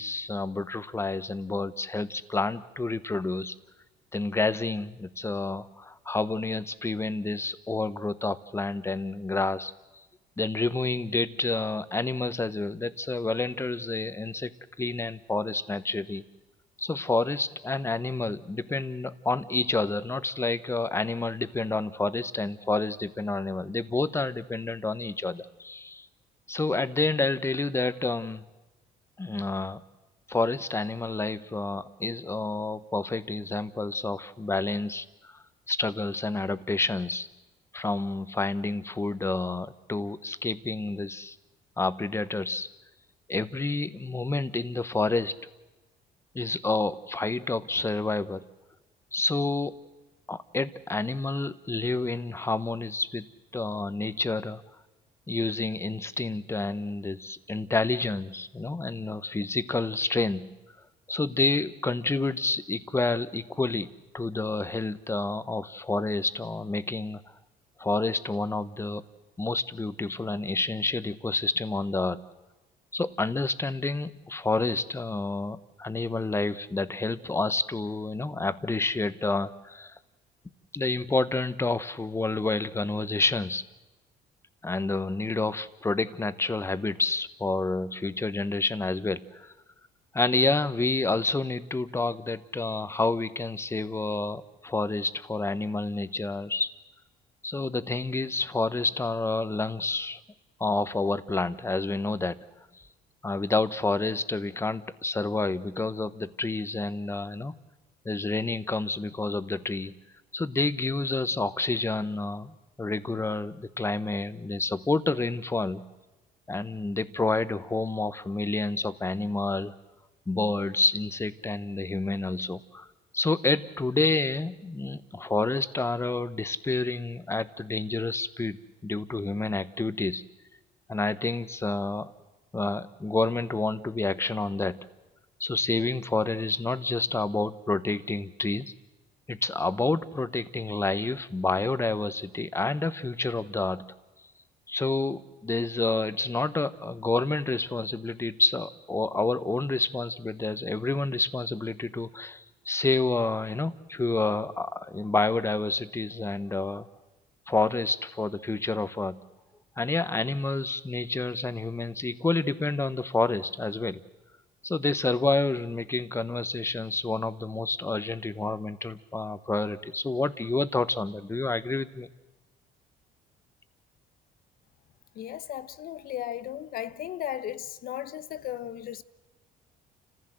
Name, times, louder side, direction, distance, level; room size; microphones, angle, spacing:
voice 1, 0.0-3.5 4.1-9.7 10.4-14.5 14.8-16.2 16.8-26.1 26.5-28.4 29.2-29.8 30.3-35.3 35.7-37.3 37.7-41.4 41.8-42.7 43.3-45.3 46.3-48.4 49.1-49.7 50.3-53.2 53.5-54.6 55.3-60.5 61.1-67.2 67.8-69.0 69.4-72.2 72.9-79.9 80.7-83.6 84.6-89.5 90.1-96.7 97.4-100.2 100.6-102.4 102.7-102.8 103.2-107.5 108.0-110.0 110.3-115.8 116.5-119.7 120.3-122.9 123.1-130.2 130.9-132.1 132.5-134.8 135.4-138.7 139.3-143.8 144.7-156.9 157.5-159.2 159.8-164.0 164.6-172.1, left 3 dB, 15° left, 1.1 m, -29 dB
voice 2, 175.2-179.0, left 11 dB, 60° left, 0.9 m, -35 dB
29.5 x 15.0 x 7.8 m
cardioid pair, 110°, 17 cm